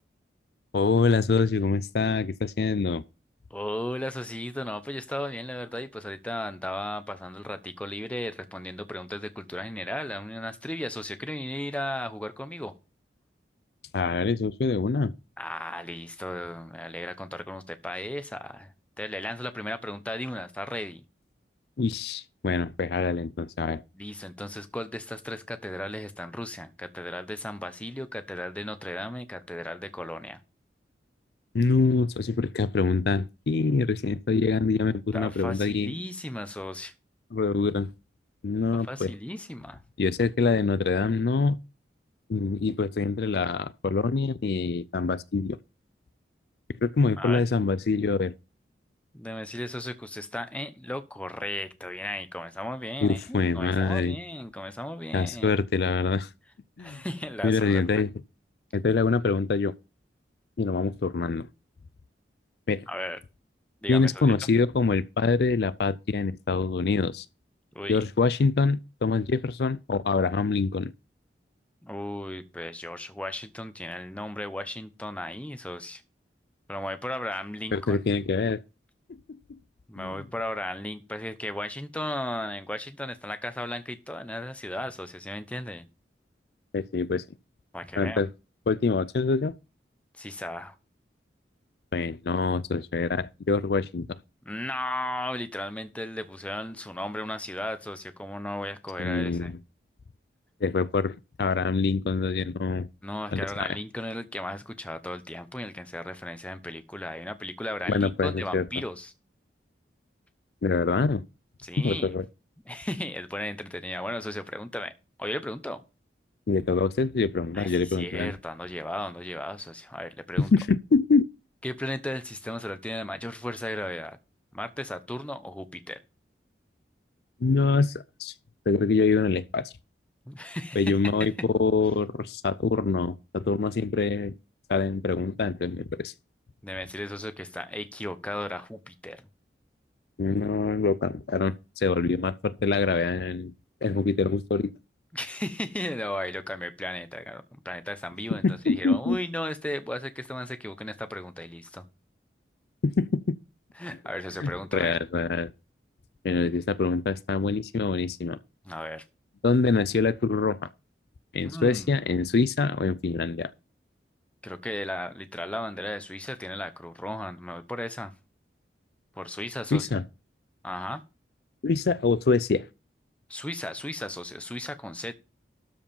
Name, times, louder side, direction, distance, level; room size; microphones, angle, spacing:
voice 1, 0.7-3.0 13.9-15.1 21.8-23.8 31.5-35.9 37.3-37.9 38.4-39.1 40.0-41.6 42.3-45.6 46.8-48.3 53.0-54.2 55.1-56.3 56.8-57.0 57.4-58.1 58.7-59.7 60.6-61.5 62.7-62.8 63.9-67.3 67.9-70.9 77.7-78.6 80.0-80.1 86.7-87.2 88.0-88.3 88.7-89.5 91.9-94.1 99.0-99.5 100.6-102.9 103.3-103.7 107.9-108.6 110.6-111.2 111.8-112.2 116.5-118.3 120.4-121.3 127.4-128.3 128.7-129.7 130.8-131.3 131.6-134.3 134.7-136.1 140.2-143.5 143.8-144.7 148.4-149.2 152.8-153.2 154.4-155.5 156.2-158.4 159.4-160.6 161.3-163.5 169.7-170.0 171.6-172.7, left 4 dB, 60° left, 0.4 m, -25 dB
voice 2, 3.5-12.7 15.4-21.0 23.9-30.4 35.1-36.9 38.8-39.8 47.2-47.4 49.1-55.6 56.8-58.0 62.9-63.2 63.8-64.4 67.7-68.0 71.8-76.0 76.7-78.0 79.9-85.9 87.7-88.2 90.2-90.7 94.4-99.5 103.0-109.1 111.6-112.2 112.7-114.9 115.2-115.8 117.5-120.5 121.6-124.2 124.5-126.0 130.3-130.9 136.6-139.2 145.1-151.8 153.7-154.9 158.6-159.0 161.4-162.0 164.4-168.1 169.2-169.9 170.6-171.0 173.3-175.1, left 1 dB, 5° left, 0.9 m, -35 dB
12.5 x 4.8 x 5.4 m
head